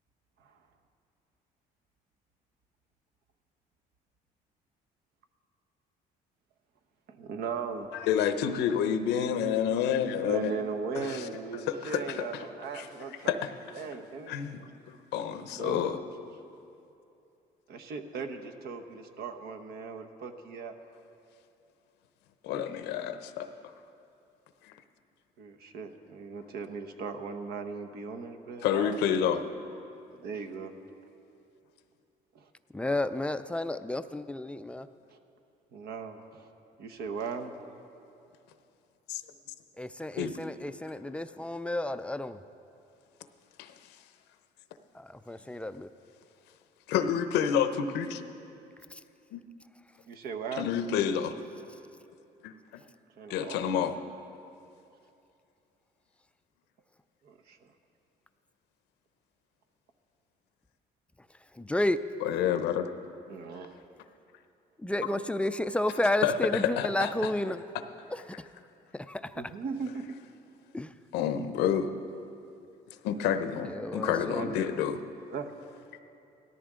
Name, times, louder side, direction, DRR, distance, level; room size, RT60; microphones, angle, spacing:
voice 1, 7.1-7.9 10.1-13.3 13.7-14.4 15.3-15.9 17.7-20.7 23.5-23.6 25.4-29.0 30.2-30.7 32.3-32.5 35.1-35.2 35.7-36.5 36.8-37.5 50.1-50.7 53.2-53.6 57.2-57.7 63.3-63.7 69.3-70.0 73.9-74.5 75.3-75.5, right 5 dB, 65° right, 5 dB, 1.0 m, -38 dB
voice 2, 8.0-10.5 11.0-11.2 11.7-12.3 12.7-12.9 13.3-13.5 14.3-14.6 14.9-16.0 22.4-23.5 28.6-29.4 39.1-39.2 40.2-40.4 43.6-43.7 46.9-48.2 49.3-49.4 50.6-51.3 52.4-52.8 53.3-53.9 62.2-62.9 66.2-67.3 71.1-71.9 73.0-75.0, left 8 dB, 90° left, 9 dB, 0.8 m, -29 dB
voice 3, 32.7-34.9 39.8-42.4 44.9-45.9 61.6-62.0 64.8-67.6 68.1-68.4 68.9-69.3 70.7-70.9 73.7-74.6, left 1 dB, 5° left, 11 dB, 0.4 m, -31 dB
17.5 x 13.5 x 3.7 m, 2.7 s
cardioid pair, 110°, 17 cm